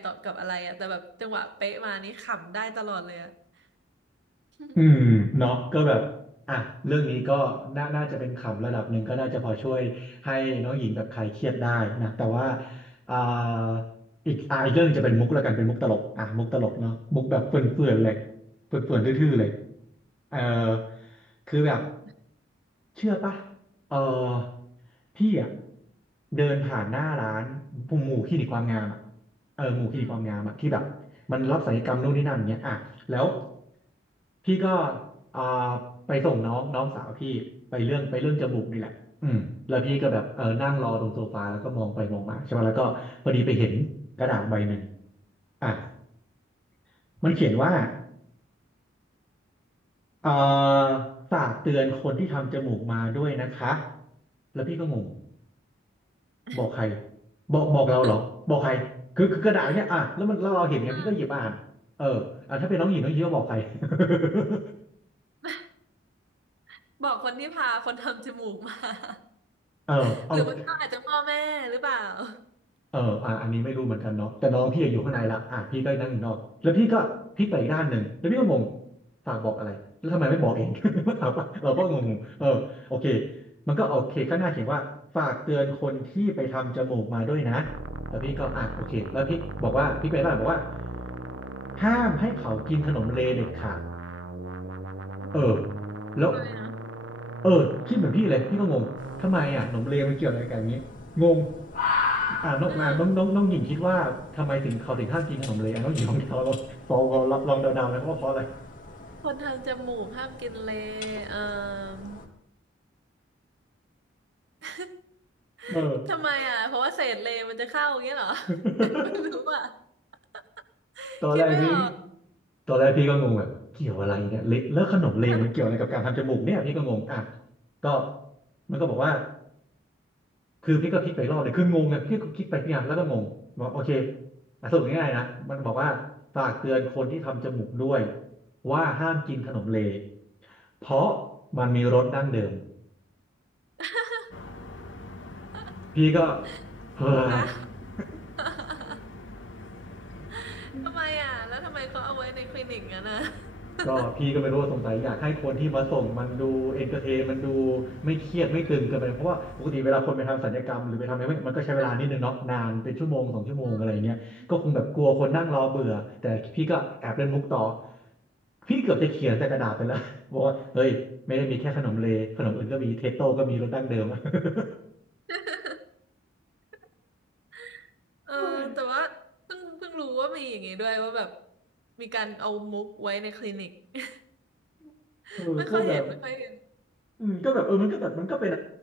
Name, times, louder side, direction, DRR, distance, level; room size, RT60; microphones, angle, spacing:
voice 1, 0.0-3.3 4.6-4.8 21.7-21.9 29.9-30.2 56.5-56.6 58.0-58.1 60.9-61.1 65.4-65.7 66.7-69.2 70.0-72.4 75.1-75.3 95.2-95.3 96.3-96.7 102.7-103.1 109.2-112.3 114.6-114.9 115.6-118.5 118.8-119.7 121.0-121.9 125.2-125.5 134.1-134.2 143.8-144.3 145.5-145.7 146.5-146.6 147.3-147.6 148.4-149.0 150.3-153.4 153.8-154.1 158.6-158.7 161.8-162.0 163.7-164.5 175.3-175.8 177.5-177.9 178.3-179.1 179.5-181.3 182.0-184.2 185.3-186.6, right 4 dB, 60° right, 12 dB, 1.2 m, -32 dB
voice 2, 4.7-6.1 6.5-13.9 14.2-18.2 18.7-19.5 20.3-20.9 21.5-21.9 23.0-23.4 23.9-24.5 25.1-25.5 26.3-29.0 29.6-30.9 31.3-33.4 34.4-35.0 35.3-37.4 37.7-38.9 39.2-44.9 45.6-45.9 47.2-47.9 50.2-53.9 54.5-55.1 56.5-57.0 57.5-61.6 62.0-64.6 69.9-70.5 72.9-78.7 79.3-83.3 83.7-87.7 88.1-90.7 91.8-93.8 95.3-95.6 96.2-96.4 97.4-98.9 99.2-100.8 101.2-101.5 102.4-106.6 106.9-108.5 115.7-116.1 118.5-119.2 121.2-121.9 122.7-127.3 127.8-128.2 128.7-129.3 130.6-133.3 133.6-134.1 134.6-136.0 136.3-138.1 138.6-140.0 140.5-142.6 145.9-146.5 146.9-147.5 148.0-148.1 150.7-150.9 153.8-167.8 168.7-174.7 178.4-178.7 185.4-186.0 187.2-188.5, equal, 5° left, -2 dB, 1.6 m, -25 dB
sound 1, 87.6-99.5, right 2 dB, 85° right, 1.2 m, -37 dB
sound 2, 99.0-112.3, left 4 dB, 45° left, 3.0 m, -36 dB
sound 3, 144.3-159.8, left 1 dB, 80° left, 2.1 m, -43 dB
20.5 x 13.0 x 3.8 m, 0.68 s
head